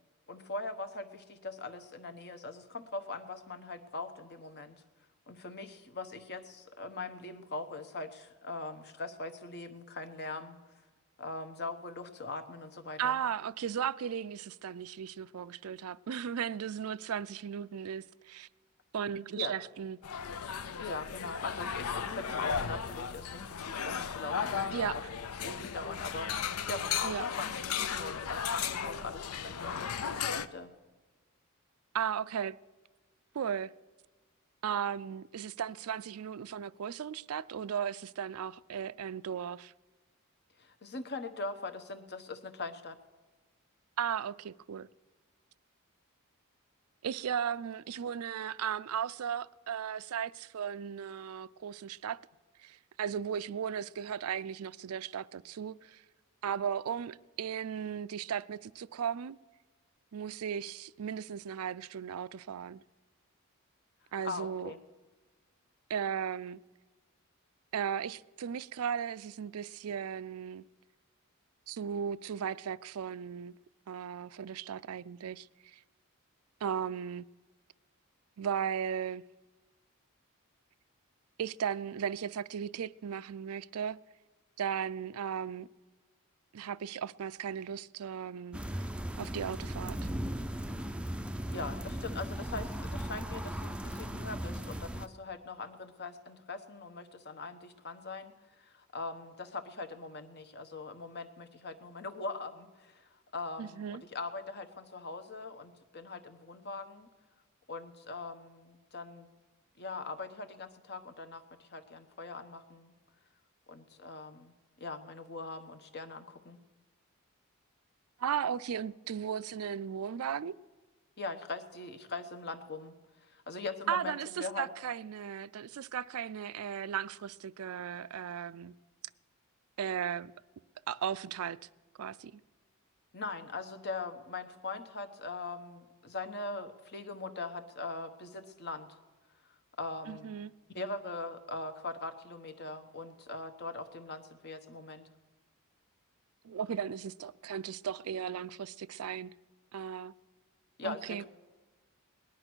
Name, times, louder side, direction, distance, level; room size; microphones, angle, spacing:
voice 1, 0.3-4.8 5.3-10.6 11.2-13.2 19.4-19.5 20.8-24.8 25.4-29.9 30.1-30.7 40.6-43.0 64.2-64.8 91.5-107.1 107.7-109.3 109.8-112.9 113.7-114.5 114.8-116.6 121.2-123.0 123.2-124.7 133.1-138.9 139.8-140.3 140.7-145.1 150.8-151.3, left 3 dB, 50° left, 1.2 m, -41 dB
voice 2, 13.0-18.5 18.9-20.0 24.7-25.0 27.0-27.3 31.9-32.6 33.3-33.7 34.6-39.7 44.0-44.9 47.0-52.2 52.6-56.0 56.4-59.4 60.1-62.8 64.1-64.7 65.9-66.6 67.7-70.6 71.7-73.5 73.9-75.8 76.6-77.3 78.4-79.2 81.4-84.0 84.6-85.7 86.5-88.6 89.2-90.1 103.6-104.0 118.2-120.5 123.9-128.7 129.8-130.3 130.9-131.6 132.0-132.4 140.1-140.5 146.4-149.3 149.7-150.1 150.8-151.2, right 8 dB, 80° right, 0.4 m, -36 dB
sound 1, 20.0-30.5, left 7 dB, 80° left, 0.6 m, -35 dB
sound 2, 88.5-95.1, right 1 dB, 5° right, 0.5 m, -37 dB
18.5 x 11.0 x 6.2 m
head